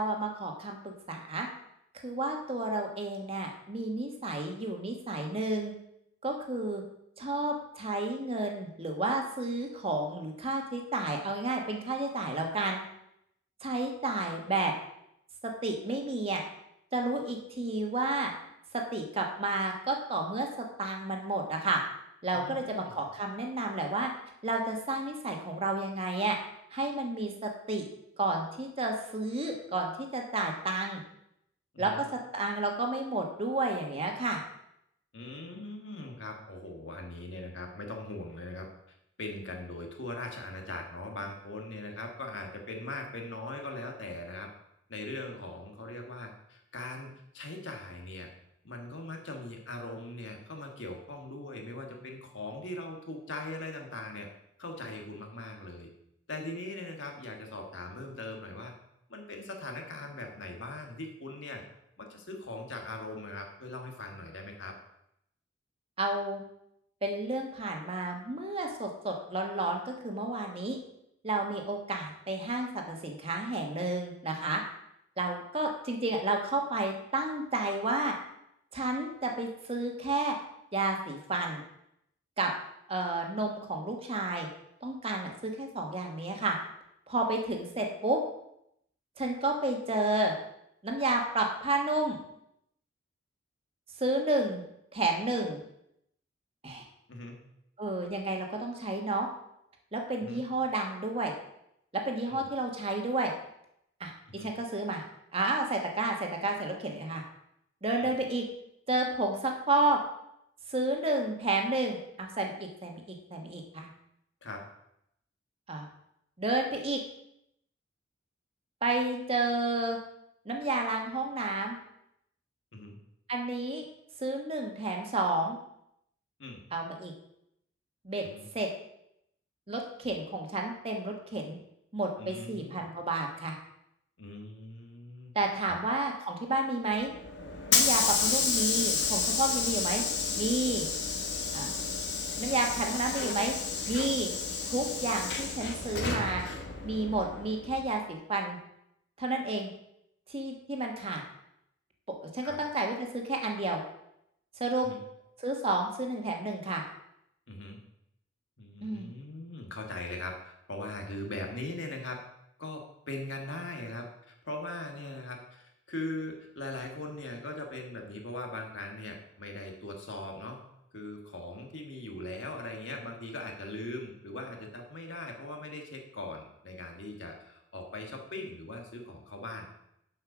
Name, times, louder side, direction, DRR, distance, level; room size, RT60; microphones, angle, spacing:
voice 1, 0.0-1.5 2.0-5.7 6.2-6.8 7.2-12.8 13.6-14.7 15.6-16.4 16.9-18.3 18.9-21.8 22.2-24.1 24.4-26.4 26.7-27.8 28.2-31.0 31.8-32.0 32.3-34.4 66.0-66.4 67.0-70.8 71.2-74.6 75.2-78.1 78.7-80.3 80.7-81.6 82.4-82.5 82.9-84.5 84.8-86.6 87.1-88.2 89.2-90.3 90.8-92.2 94.0-94.6 94.9-95.6 96.6-96.8 97.8-99.3 99.9-101.3 101.9-103.3 104.0-104.1 104.4-105.0 105.3-107.2 107.8-108.5 108.9-110.0 110.7-113.0 113.3-113.9 115.7-115.9 116.4-117.0 118.8-120.0 120.4-121.8 123.3-123.8 124.2-125.6 126.7-127.1 128.0-128.2 128.5-128.7 129.7-131.6 131.9-133.6 135.3-137.1 137.7-140.0 140.3-140.9 141.5-141.7 142.4-143.6 143.8-144.3 144.6-146.4 146.8-148.6 149.2-149.7 150.3-151.2 152.2-153.8 154.6-154.9 155.4-156.8 158.8-159.1, right 2 dB, 30° right, 3 dB, 1.3 m, -31 dB
voice 2, 22.3-23.0 31.7-32.0 35.1-44.5 44.9-48.3 48.6-54.3 54.6-55.9 56.3-58.7 59.1-61.6 62.0-64.7 97.1-97.4 100.2-100.5 102.3-102.4 104.3-104.5 108.0-108.1 114.4-114.6 122.7-123.0 126.4-126.6 128.2-128.5 132.2-132.9 134.2-135.3 135.7-135.8 152.4-152.6 154.8-155.0 157.5-157.8 158.6-162.2 162.6-170.6 170.9-179.7, left 2 dB, 80° left, 3 dB, 1.6 m, -40 dB
Hiss / Sliding door, 137.0-147.9, left 5 dB, 60° left, 1.2 m, -31 dB
7.3 x 5.4 x 6.0 m, 0.77 s
head